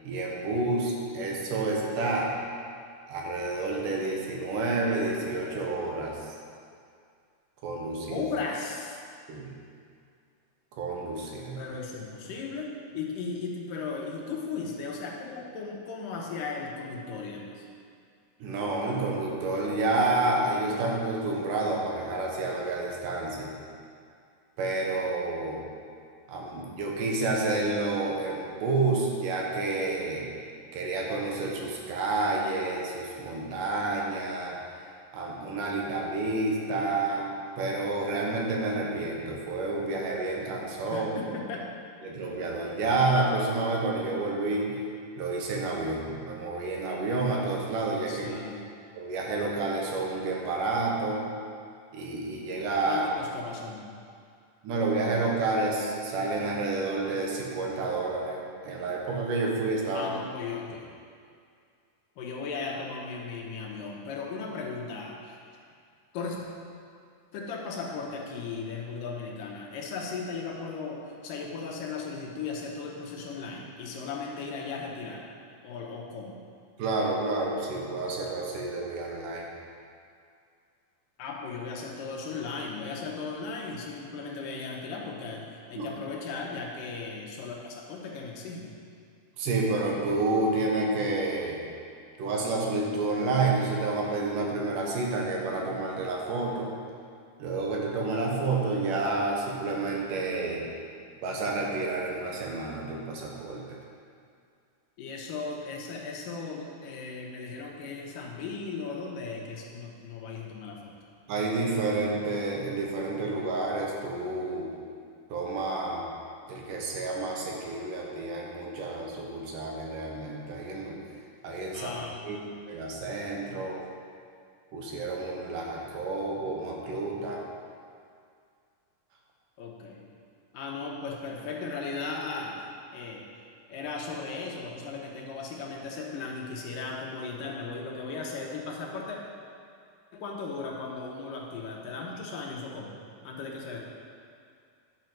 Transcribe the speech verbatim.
Y en bus eso está alrededor de diecinueve, dieciocho horas conduciendo. ¿Horas? Sí. Conduciendo. Pero eso es imposible. Y, y, y, pero, ¿y tú fuiste? O sea, ¿cómo, cómo, cómo hacía el conductor y demás? No, el conductor ya, ellos están acostumbrados a manejar hacia larga distancia. Pero um, yo quise hacerlo en bus, ya que quería conocer sus calles, sus montañas, um, una linda vista, pero realmente me arrepiento. Fue un viaje bien cansón, estropeado. Ya la próxima vez cuando yo volví, lo hice en avión. Me moví en avión a todos lados, ya que los viajes locales son bien baratos y, y llega. No, los viajes locales salen alrededor de cincuenta dólares. En la época que yo fui estaba. Pues yo voy a tomar mi, mi, mi avión. Pero una pregunta. Con respecto al pasaporte aquí de República Dominicana, esa cita yo la puedo. O sea, yo puedo hacer la solicitud y hacer todo el proceso online y solamente ir allá a retirar. ¿O, o cómo? Claro, claro, sí, puedo hacerlo así de vía online. Ah, pues yo voy a hacer todo eso online, voy a hacer todo online y simplemente voy a ir a retirar porque hay que aprovechar ya que solo el pasaporte que me exige. Sí, pero tú tienes que, tú haces la solicitud online, entonces te van a pedir una primera cita que es para tomarte la foto. Luego que te tomes la foto ya simplemente vas a retirar en una semana tu pasaporte. Y eso, ese, eso eh, me dijeron que es en San Bill o donde que eso no, no va a ir a tomar la foto. Hay diferentes, en diferentes lugares, tú toma el que sea más asequible a ti, hay muchas sucursales realmente. Hay en, hay en San Luis, en el centro, pusieron en la Jacobo, Macluta. Ok. Ah, no, pues perfecto, en realidad eh, era sobre eso, porque sabes que tengo básicamente ese plan y quisiera como orientarme, lo que voy a hacer, el pasaporte. ¿Cuánto dura cuando uno lo activa? ¿Te da muchos años o cómo? Antes de que se vea.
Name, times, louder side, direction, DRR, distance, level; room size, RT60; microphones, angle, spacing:
voice 1, 0.0-2.3 3.1-6.2 7.6-8.3 9.3-9.5 10.8-11.6 18.4-23.5 24.6-25.6 26.3-30.2 30.7-34.6 35.1-37.3 37.6-41.1 42.0-44.8 45.2-48.4 48.9-51.3 51.9-53.1 54.6-60.1 76.8-79.5 85.7-85.9 89.4-91.6 92.2-96.7 97.4-100.6 101.2-103.6 111.3-114.7 115.3-116.0 116.5-121.0 121.4-121.9 122.2-122.4 122.7-123.8 124.7-127.4, right 2 dB, 80° right, -1 dB, 2.7 m, -29 dB
voice 2, 8.1-9.0 11.6-17.6 40.9-41.7 48.1-48.7 52.9-53.9 59.9-60.9 62.2-65.4 66.1-66.4 67.3-75.3 75.6-76.4 81.2-88.7 105.0-110.9 121.7-122.2 129.6-130.1 130.5-132.7 132.9-133.3 133.7-139.2 140.1-143.0 143.2-143.8, left 4 dB, 85° left, -1 dB, 2.7 m, -36 dB
10.5 x 6.1 x 4.5 m, 2.2 s
omnidirectional pair, 3.8 m